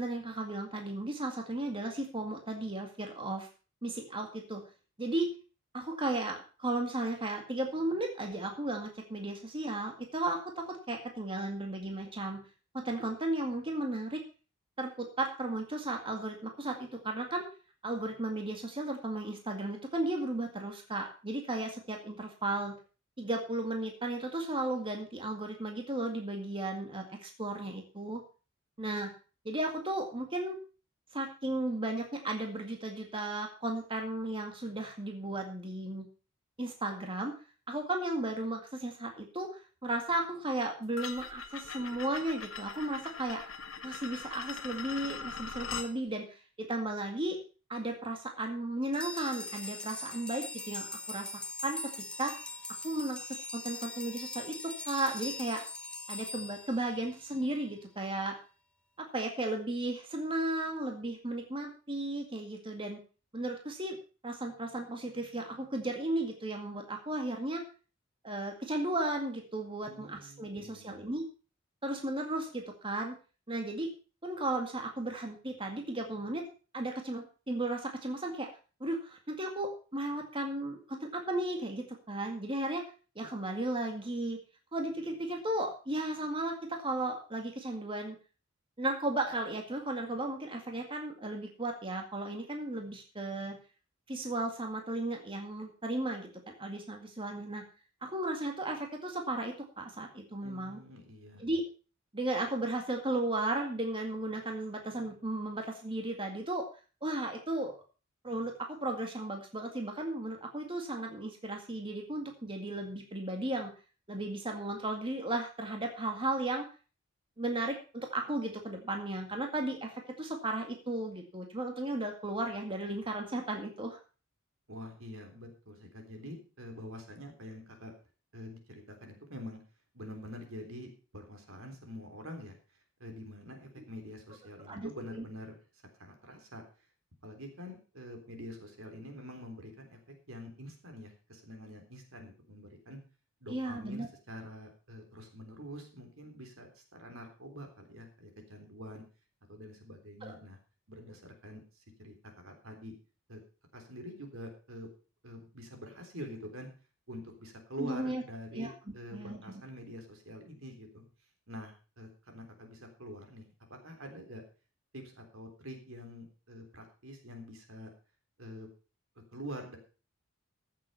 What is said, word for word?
Bener yang Kakak bilang tadi, mungkin salah satunya adalah si FOMO tadi ya, fear of missing out itu. Jadi, aku kayak kalau misalnya kayak tiga puluh menit aja aku nggak ngecek media sosial, itu aku takut kayak ketinggalan berbagai macam konten-konten yang mungkin menarik, terputar, termuncul saat algoritmaku saat itu. Karena kan algoritma media sosial terutama Instagram itu kan dia berubah terus, Kak. Jadi kayak setiap interval tiga puluh menitan itu tuh selalu ganti algoritma gitu loh di bagian, eee, explore-nya itu. Nah, jadi aku tuh mungkin saking banyaknya ada berjuta-juta konten yang sudah dibuat di Instagram, aku kan yang baru mengaksesnya saat itu ngerasa aku kayak belum mengakses semuanya gitu. Aku merasa kayak masih bisa akses lebih, masih bisa nonton lebih dan ditambah lagi ada perasaan menyenangkan, ada perasaan baik gitu yang aku rasakan ketika aku mengakses konten-konten media sosial itu, Kak. Jadi kayak ada keba kebahagiaan tersendiri gitu, kayak apa ya, kayak lebih senang, lebih menikmati, kayak gitu. Dan menurutku sih perasaan-perasaan positif yang aku kejar ini gitu yang membuat aku akhirnya, eee, kecanduan gitu buat mengakses media sosial ini terus-menerus gitu kan. Nah jadi pun kalau misalnya aku berhenti tadi tiga puluh menit, ada kecema timbul rasa kecemasan kayak, "Waduh nanti aku melewatkan konten apa nih?" Kayak gitu kan. Jadi akhirnya ya kembali lagi. Kalau dipikir-pikir tuh ya samalah kita kalau lagi kecanduan narkoba kali ya, cuma kalau narkoba mungkin efeknya kan, eee, lebih kuat ya, kalau ini kan lebih ke visual sama telinga yang terima gitu kan, audio sama visualnya. Nah, aku ngerasanya tuh efeknya tuh separah itu Kak, saat itu memang. Mmm, iya. Jadi, dengan aku berhasil keluar dengan menggunakan batasan membatasi diri tadi tuh, wah itu menurut aku progres yang bagus banget sih, bahkan menurut aku itu sangat menginspirasi diriku untuk menjadi lebih pribadi yang lebih bisa mengontrol diri lah terhadap hal-hal yang menarik untuk aku gitu ke depannya, karena tadi efeknya tuh separah itu gitu, cuma untungnya udah keluar ya dari lingkaran setan itu. Wah, iya betul sih, Kak. Jadi, eee, bahwasanya apa yang Kakak, eee, diceritakan itu memang benar-benar jadi permasalahan semua orang ya, eee, di mana efek media Betul sosial betul, ini ada tuh sih. benar-benar sa sangat terasa. Apalagi kan, eee, media sosial ini memang memberikan efek yang instan ya, kesenangan yang instan gitu, memberikan Iya dopamin bener, secara, eee, terus-menerus, mungkin bisa setara narkoba kali ya, kayak kecanduan atau dan sebagainya. Nah, berdasarkan si cerita Kakak tadi, eee, Kakak sendiri juga, eee eee, bisa berhasil gitu kan, untuk bisa keluar untungnya ya dari, eee, untungnya aja. batasan media sosial ini gitu. Nah, eee, karena Kakak bisa keluar nih, apakah ada nggak tips atau trik yang, eee, praktis yang bisa, eee eee, keluar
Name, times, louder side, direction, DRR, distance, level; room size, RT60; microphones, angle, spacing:
voice 1, 0.0-3.5 3.8-4.6 5.0-5.3 5.7-12.5 12.7-14.2 14.8-17.5 17.8-22.8 23.2-28.2 28.8-29.1 29.5-30.6 31.1-36.1 36.6-37.3 37.7-43.4 43.8-47.4 47.7-51.3 51.6-52.3 52.8-55.6 56.1-58.4 59.0-63.0 63.3-64.0 64.2-67.6 68.2-71.3 71.8-73.1 73.5-73.9 74.2-76.4 76.7-78.5 78.8-82.8 83.2-84.4 84.7-88.2 88.8-93.6 94.1-96.3 96.6-97.7 98.0-100.8 101.4-101.6 102.1-106.7 107.0-107.8 108.2-113.7 114.1-116.6 117.4-124.0 134.6-135.2 143.5-144.1 150.2-150.3 157.8-158.2 158.5-158.7 159.1-159.4, right 1 dB, 25° right, 3 dB, 2.0 m, -35 dB
sound 1, 41.0-45.9, left 6 dB, 70° left, 1.3 m, -41 dB
sound 2, 48.9-57.5, left 2 dB, 5° left, 0.9 m, -42 dB
voice 2, 69.8-71.1 100.4-101.4 124.7-127.9 128.3-129.6 129.9-132.6 133.0-135.6 136.0-136.6 137.2-140.0 140.3-143.0 143.4-149.0 149.5-150.6 150.9-152.9 153.3-153.4 153.7-154.9 155.2-156.7 157.1-161.1 161.5-164.4 164.9-167.9 168.4-168.7 169.3-169.8, equal, 80° right, 5 dB, 3.7 m, -46 dB
14.5 x 7.5 x 5.6 m, 0.35 s
head